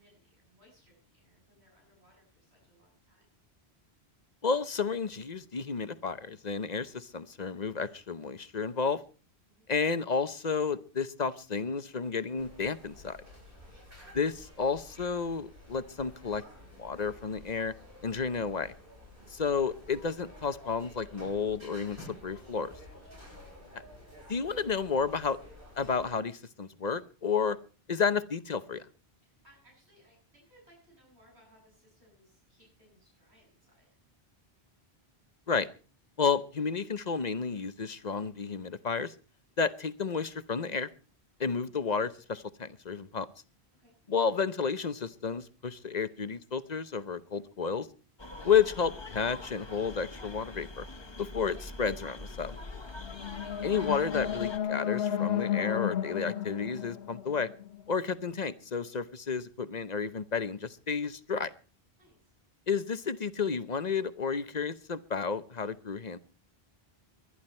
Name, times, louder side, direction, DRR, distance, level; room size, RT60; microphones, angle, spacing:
voice 1, 0.0-3.3 9.5-9.7 13.4-13.6 23.0-23.3 29.2-33.9 43.8-43.9 53.0-53.2 62.0-62.3, equal, 85° right, -2 dB, 8.4 m, -64 dB
voice 2, 4.4-9.0 9.7-13.2 14.1-16.4 16.8-17.7 18.0-18.7 19.3-22.7 24.3-25.4 25.8-27.6 27.9-28.9 35.5-35.7 36.2-39.1 39.6-40.9 41.4-43.3 44.1-47.9 48.4-50.8 51.2-52.6 53.6-57.5 57.9-61.5 62.7-66.2, left 5 dB, 45° left, 14 dB, 0.9 m, -31 dB
sound 1, 12.4-26.1, left 1 dB, 60° right, 8.4 m, -51 dB
sound 2, 48.2-54.6, left 2 dB, 25° left, 1.5 m, -44 dB
sound 3, 53.0-58.1, left 10 dB, 75° left, 1.2 m, -33 dB
23.0 x 11.0 x 4.3 m, 0.37 s
omnidirectional pair, 1.1 m